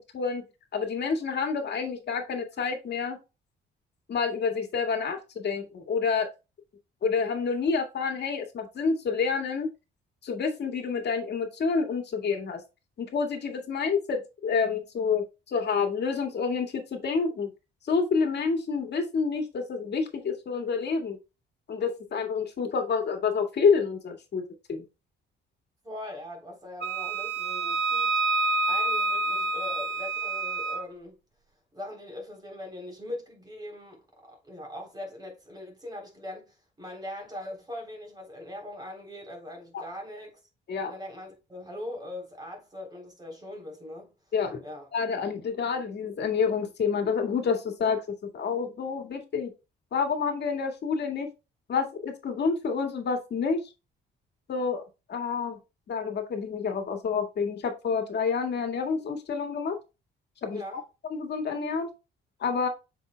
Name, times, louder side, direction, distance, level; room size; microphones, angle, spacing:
voice 1, 0.7-3.2 4.1-6.3 7.0-9.7 10.2-12.6 13.0-17.5 17.8-21.2 21.7-24.4 24.7-24.8 39.7-39.8 40.7-40.9 44.3-44.6 44.9-48.0 48.3-49.5 49.9-51.3 51.7-53.6 54.5-54.8 55.1-55.6 55.9-59.8 60.4-60.8 61.1-61.9 62.4-62.7, left 5 dB, 60° left, 2.1 m, -28 dB
voice 2, 25.8-28.2 28.7-31.2 31.7-40.4 40.9-44.1 44.6-44.9 60.5-60.8, left 1 dB, 20° right, 3.7 m, -41 dB
Wind instrument woodwind instrument, 26.8-30.8, right 3 dB, 60° right, 1.1 m, -27 dB
7.6 x 5.6 x 2.3 m
cardioid pair, 90°, 20 cm